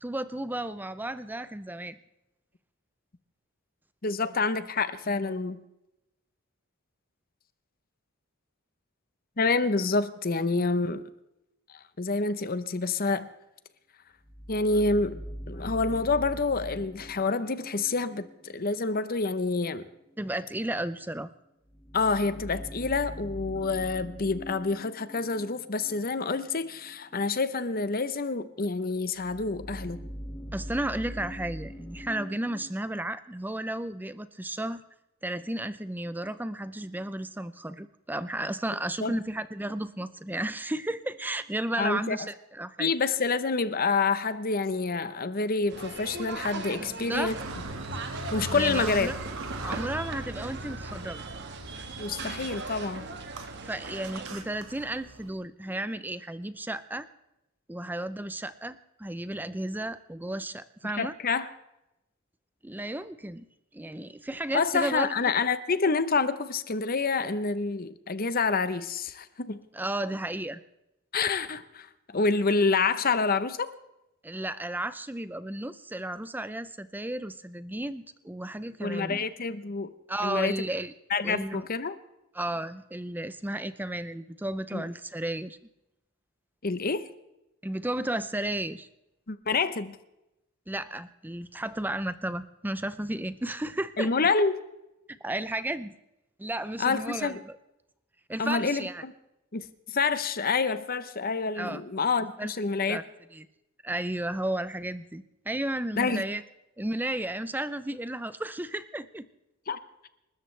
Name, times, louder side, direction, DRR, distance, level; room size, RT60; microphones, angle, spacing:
voice 1, 0.0-2.0 20.2-21.3 30.5-34.8 35.2-42.9 46.8-47.3 48.5-49.1 49.6-51.2 53.6-57.1 57.7-61.1 62.6-63.5 63.7-65.3 69.7-70.6 74.2-79.3 80.1-80.9 81.2-81.7 82.3-85.6 87.6-88.9 90.7-94.1 95.2-95.9 96.4-97.6 98.3-99.0 101.6-101.8 102.4-102.5 102.9-103.0 103.3-103.5 103.8-106.4 106.8-109.2, right 1 dB, 10° right, 13 dB, 0.6 m, -33 dB
voice 2, 4.0-5.6 9.4-11.0 11.7-13.3 14.5-15.2 15.5-19.8 21.9-30.0 39.0-39.2 41.8-42.2 42.8-47.4 48.3-49.1 52.0-53.0 61.0-61.5 64.5-69.6 71.1-73.7 78.8-79.9 80.2-80.6 81.1-82.0 84.7-84.8 86.6-87.1 89.3-90.0 94.0-94.6 96.8-97.4 98.4-99.1 99.5-103.0 106.0-106.2 109.7-109.8, left 4 dB, 45° left, 13 dB, 0.8 m, -27 dB
sound 1, 14.2-20.2 20.6-20.7 21.7-28.2 28.6-28.8 29.2-32.7, equal, 10° left, 1.9 m, -43 dB
sound 2, 45.7-54.4, right 3 dB, 55° right, 1.5 m, -40 dB
Car, 47.0-55.3, right 2 dB, 80° right, 1.7 m, -40 dB
28.0 x 13.5 x 3.3 m, 0.90 s
head